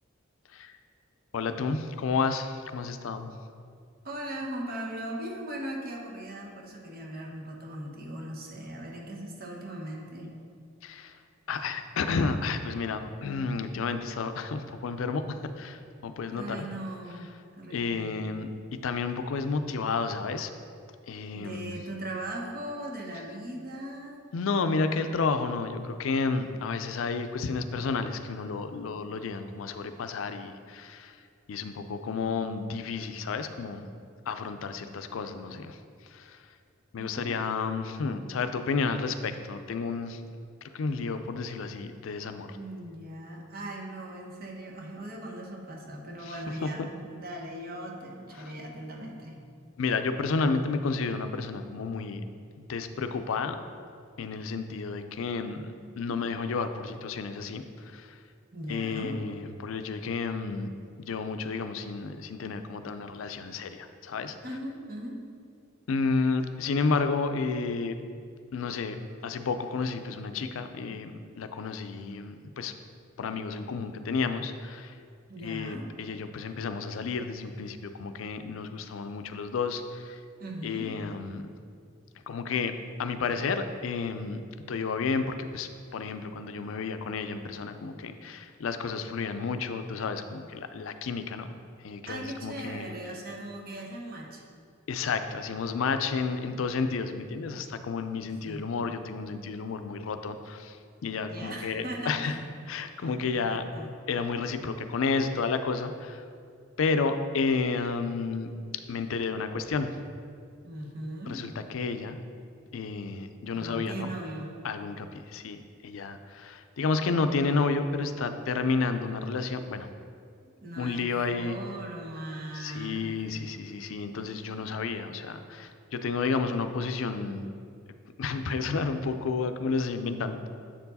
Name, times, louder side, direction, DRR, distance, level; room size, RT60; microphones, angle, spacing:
voice 1, 1.3-3.3 10.8-11.1 11.5-16.7 17.7-18.5 18.8-20.5 21.1-21.7 24.3-31.2 31.5-33.9 34.3-35.8 36.1-36.4 36.9-40.2 40.7-42.6 46.2-46.3 46.8-46.9 48.3-48.5 49.8-52.2 52.6-53.6 54.2-58.1 58.7-60.7 61.0-64.4 65.9-67.9 68.5-69.0 69.2-72.7 73.2-75.0 75.4-80.2 80.6-81.4 82.3-82.7 83.0-84.4 84.7-91.5 91.8-92.9 94.9-100.8 101.0-102.4 102.7-103.6 104.1-106.2 106.8-108.5 108.9-109.9 111.3-112.1 112.7-114.1 114.6-115.6 115.8-119.9 120.8-121.6 122.5-127.5 128.2-130.5, left 4 dB, 70° left, 9 dB, 0.4 m, -31 dB
voice 2, 4.0-10.3 16.3-17.3 17.6-18.1 21.4-24.3 37.0-37.3 42.5-49.4 58.5-59.2 64.4-65.2 75.3-75.9 80.4-81.0 92.1-94.5 98.4-98.7 101.3-102.4 103.3-103.9 110.6-111.4 113.5-114.5 120.4-123.1, right 1 dB, 50° right, 0 dB, 0.9 m, -39 dB
7.5 x 4.5 x 4.1 m, 2.3 s
head